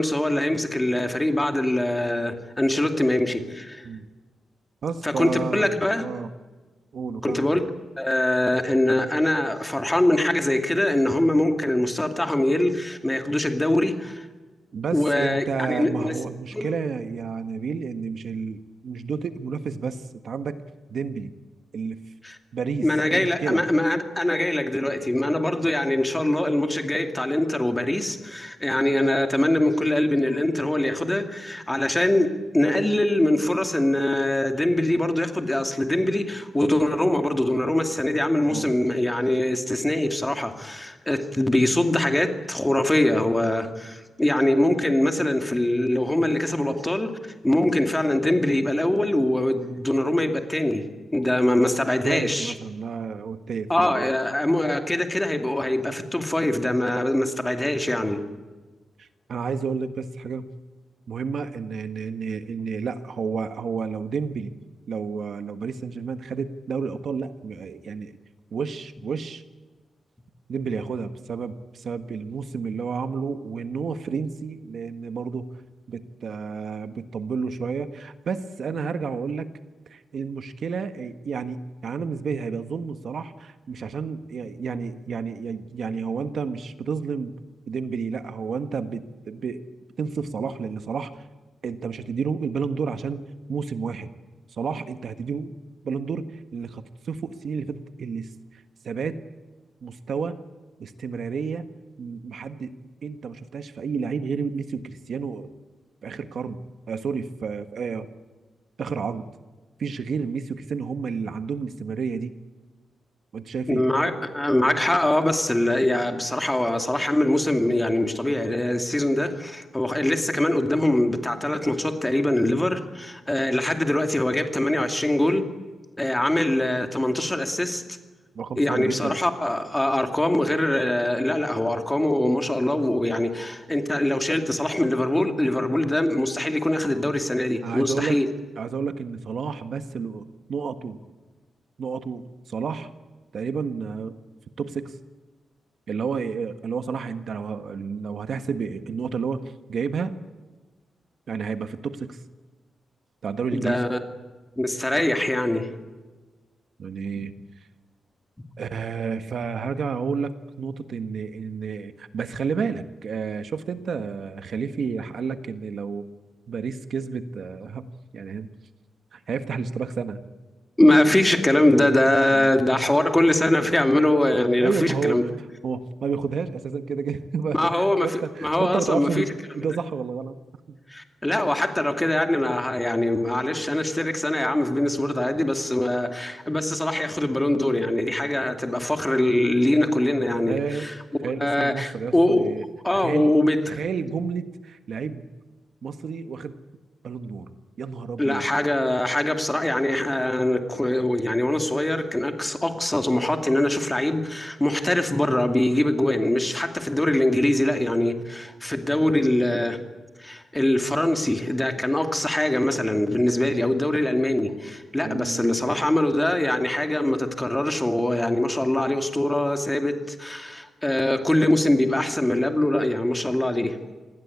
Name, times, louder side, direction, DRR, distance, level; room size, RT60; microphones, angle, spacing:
voice 1, 0.0-3.8 5.0-6.1 7.2-7.6 8.0-14.3 14.9-16.1 16.5-16.7 22.2-22.4 22.8-50.9 51.1-52.5 53.7-58.2 113.7-125.5 126.0-127.8 128.6-138.3 153.5-154.0 154.6-155.7 157.2-157.3 170.8-175.2 177.5-179.2 180.9-190.9 191.4-192.5 192.8-193.6 198.2-209.8 210.2-223.8, left 1 dB, 10° left, 6 dB, 2.4 m, -23 dB
voice 2, 4.8-5.7 6.0-6.3 6.9-7.5 14.7-20.6 20.9-21.3 21.7-22.0 22.5-23.6 38.4-38.7 51.6-51.7 52.0-54.2 59.0-60.5 61.1-64.5 64.9-68.1 68.5-69.4 70.5-75.5 75.9-79.5 79.9-87.3 87.7-89.6 90.0-91.2 91.6-93.2 93.5-94.1 94.5-95.5 95.8-99.2 99.8-100.4 100.8-101.6 102.0-102.7 103.0-105.5 106.0-106.6 106.9-108.1 108.8-109.3 109.8-112.3 113.3-113.8 128.3-129.2 137.6-138.2 138.6-141.0 141.8-142.9 143.3-144.2 144.6-144.9 145.9-150.1 151.3-152.2 153.2-153.8 156.8-157.3 158.6-166.0 166.5-167.9 168.1-168.5 169.1-170.2 172.3-172.5 174.6-175.3 175.6-179.3 179.5-180.3 190.5-190.9 191.2-192.6 192.9-195.3 195.8-196.6 197.0-197.5 197.8-198.4 215.0-215.9, right 5 dB, 60° right, 9 dB, 1.4 m, -30 dB
27.0 x 20.5 x 8.6 m, 1.3 s
wide cardioid pair, 135°, 0 cm